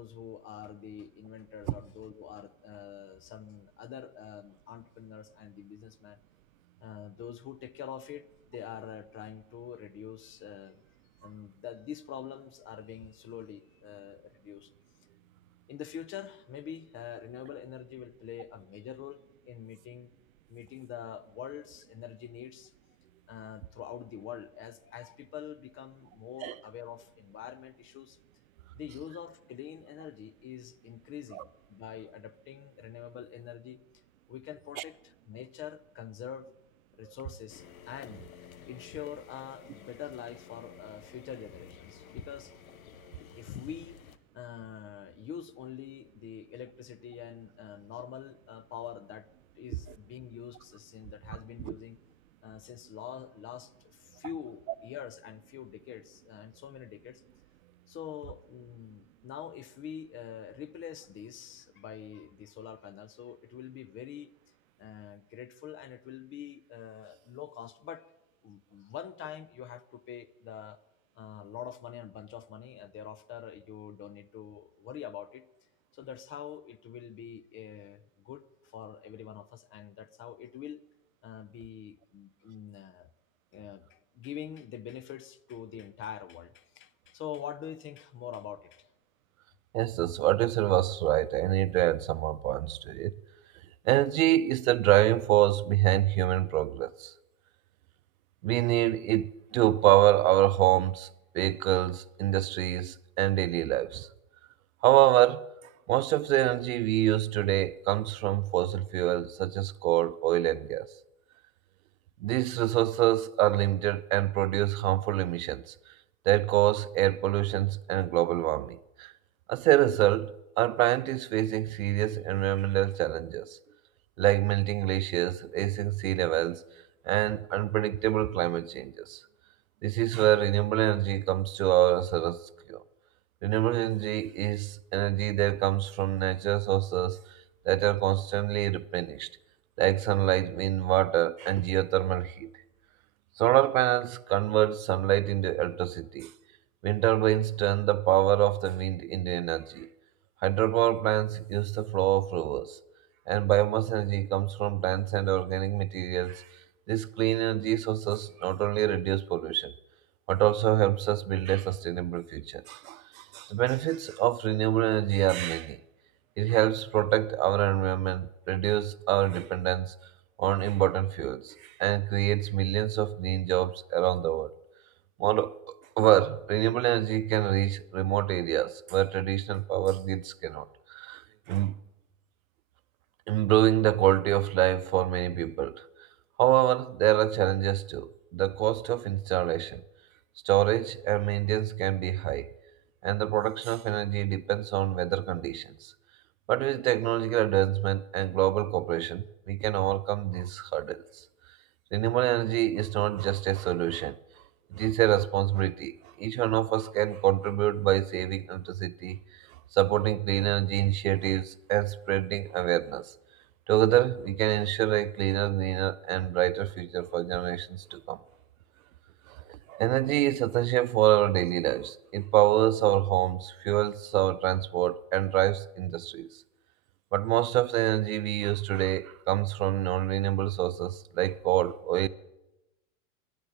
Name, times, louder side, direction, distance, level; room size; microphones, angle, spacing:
voice 1, 0.0-6.2 6.8-10.8 11.2-14.7 15.7-20.1 20.5-22.7 23.3-28.2 28.7-33.8 34.3-36.5 37.0-38.2 38.6-42.6 43.4-44.0 44.3-49.3 49.5-52.0 52.4-57.2 57.9-64.3 64.8-68.1 68.4-70.8 71.1-75.4 75.9-80.8 81.2-83.1 83.5-88.9, left 9 dB, 30° left, 0.6 m, -44 dB
sound 1, 37.5-44.2, left 8 dB, 85° left, 0.9 m, -50 dB
voice 2, 89.7-93.1 93.8-97.1 98.4-101.1 101.3-104.1 104.8-105.5 105.9-110.9 112.2-115.7 116.3-119.1 119.5-123.6 124.2-126.6 127.0-129.2 129.8-132.4 132.7-132.8 133.4-137.2 137.7-139.3 139.8-142.5 143.4-146.3 146.8-149.9 150.4-152.8 153.3-156.5 156.9-159.7 160.3-165.8 166.4-169.9 170.4-174.5 175.2-175.5 176.0-181.2 181.5-181.7 183.3-185.9 186.4-189.8 190.4-192.5 193.0-195.9 196.5-201.2 201.9-204.2 204.7-209.4 209.7-213.1 213.7-218.2 219.3-226.4 227.1-232.1, right 15 dB, 80° right, 0.6 m, -26 dB
11.5 x 10.5 x 8.9 m
hypercardioid pair, 100°, 41 cm